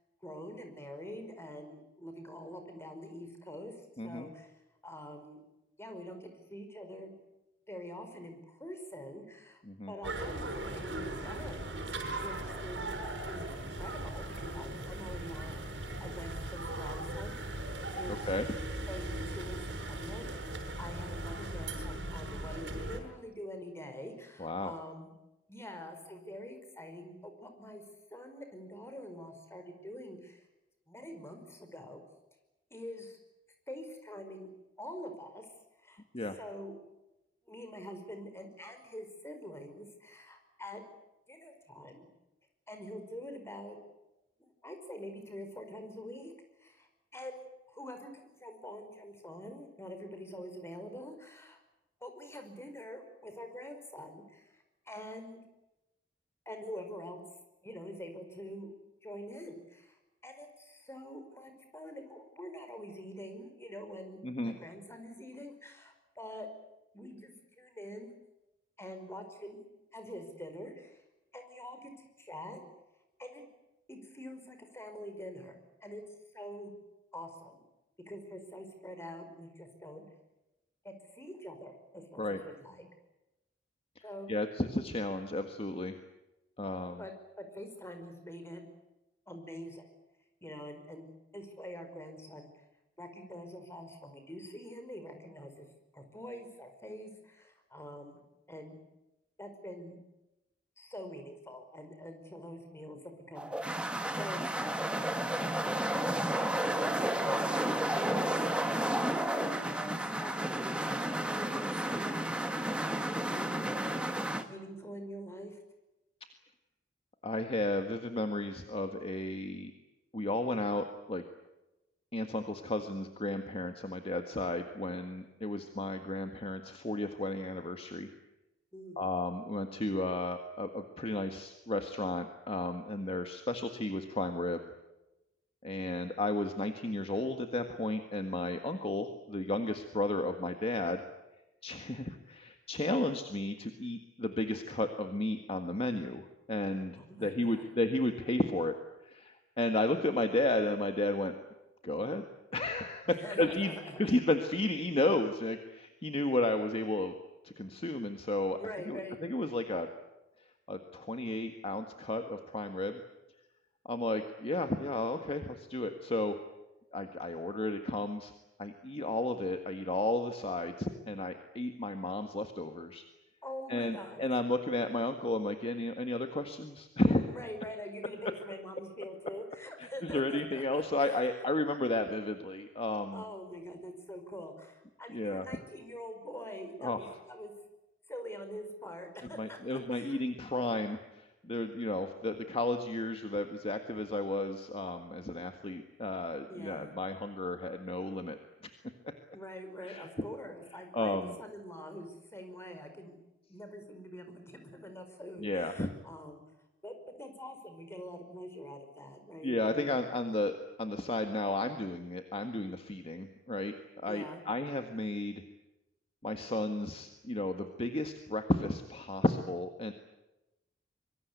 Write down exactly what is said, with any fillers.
grown and married and living all up and down the East Coast. So, mm-hmm. um, yeah, we don't get to see each other very often in person, mm-hmm. but also it's incredible because I'm I'm already on a West Coast browser Okay. to those in September. I have another guest on, on the way we literally do any day. Wow. Um, yeah, so very exciting. But what my son and daughter-in-law started doing many months ago is FaceTiming all of us. Yeah. So me and my husband and, and his siblings at dinner time. And he'll do it about, I'd say maybe three or four times a week. And whoever can jump on, jumps on. Not everybody's always available. But we have dinner with our grandson and and whoever else, you know, is able to join in. And it's so much fun. And we're we're not always eating, you know, when my hmm grandson is eating, but we just tune in and watch him have his dinner, and we all get to chat, and it, it feels like a family dinner. And it's so awesome because we're so spread out, we just don't get to see each other as much as Right. we'd like. So, Yeah, it's it's a challenge, absolutely. Um, but but FaceTime has made it amazing, you know, and, and this way our grandson recognizes us when we do see him. He recognizes our voice, our face, um, and that's been so meaningful. And until those meals have become very special. Meaningful in your life? I have vivid memories of a. We all went out, like aunts, uncles, cousins, grandparents on my dad's side when it was my grandparents' fortieth wedding anniversary. Mm. Um, we went to uh, a, a pretty nice restaurant, um, and their specialty was prime rib. And I was nineteen years old at that point, and my uncle, the youngest brother of my dad, ch- challenged me to eat the biggest cut of meat on the menu, and Oh my that he would God. that he would pay for it. And I looked at my dad, and my dad went, "Go ahead," because he's because he's been feeding. He knows, like, he knew what I was able to consume, and so I think Right, it, I think right. it was like a a twenty-eight ounce cut of prime rib. I'm like, yeah, yeah, okay, let's do it. So I I order it. It comes. I eat all of it. I eat all of the sides, and I ate my mom's leftovers. Oh my And and gosh. I'm looking at my uncle. I'm like, any any other questions? Right, right. Are you going to pay for my mom's meal too? Is there anything else? So I, I I remember that vividly. Um, Oh my God, that's so cool. I mean, you're a yeah. nineteen-year-old boy. That was Oh, that was silly on his part. it was my it was my eating prime. There, you know, the the college years, that as active as I was, um, as an athlete, uh, yeah, Yeah, my hunger had no limit. right, right. Of course. I I have a Um, son-in-law who's the same way. I can never seem to be able to give him enough food. yeah, Um, but but that's awesome. We get a lot of pleasure out of that, right? yeah. I think on on the on the side now, I'm doing it. I'm doing the feeding, right? I Yeah. I have made my sons, you know, the biggest breakfast possible, and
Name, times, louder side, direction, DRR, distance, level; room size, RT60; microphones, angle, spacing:
voice 1, 0.2-3.8 4.0-4.5 4.8-5.4 5.8-7.1 7.7-9.6 9.9-12.9 13.3-17.4 18.0-18.3 18.9-25.1 25.5-27.8 28.1-30.5 30.9-32.0 32.7-33.2 33.7-34.5 34.8-35.5 35.8-36.0 36.4-36.7 37.5-40.8 41.3-42.1 42.7-43.8 44.4-46.3 46.6-47.4 47.7-51.6 52.0-55.4 56.5-57.2 57.6-58.7 59.0-66.5 66.9-68.1 68.8-71.0 71.3-72.7 73.2-73.5 73.9-75.5 75.8-76.0 76.3-76.7 77.1-77.6 78.1-80.0 80.8-82.9 84.0-84.3 87.0-88.6 89.3-89.9 90.4-92.5 93.0-98.2 98.5-98.8 99.4-100.0 100.8-103.5 104.1-105.0 105.4-105.7 107.2-108.6 108.8-112.4 112.9-115.6 128.7-129.0 146.9-147.7 153.1-154.1 158.6-159.2 173.4-174.2 177.3-181.5 183.1-187.5 188.1-190.2 190.6-190.7 196.5-196.9 199.3-203.1 203.5-206.4 206.8-210.0 214.0-214.4, equal, 15° left, 6 dB, 5.2 m, -45 dB
Middle School Exterior Ambience (Nighttime), 10.0-23.0, right 1 dB, 90° right, 6.5 m, -39 dB
voice 2, 18.1-18.5 24.4-24.7 36.1-36.4 64.2-64.5 82.2-82.4 83.9-84.0 84.3-85.9 86.6-87.0 117.2-119.7 120.1-121.2 122.1-128.1 129.0-134.7 135.6-141.0 141.6-148.7 149.0-151.3 151.8-152.2 152.5-157.1 157.4-158.6 158.9-159.9 160.7-163.0 163.9-166.3 166.9-168.3 168.6-173.0 173.7-177.3 179.8-183.2 185.1-185.4 186.8-187.1 189.4-198.4 199.8-200.1 200.9-201.3 205.4-205.9 209.4-215.4 216.2-219.9, left 2 dB, 35° left, 7 dB, 1.7 m, -33 dB
sound 1, 103.4-114.4, right 1 dB, 5° right, 1.9 m, -32 dB
25.5 x 24.0 x 8.2 m, 0.94 s
head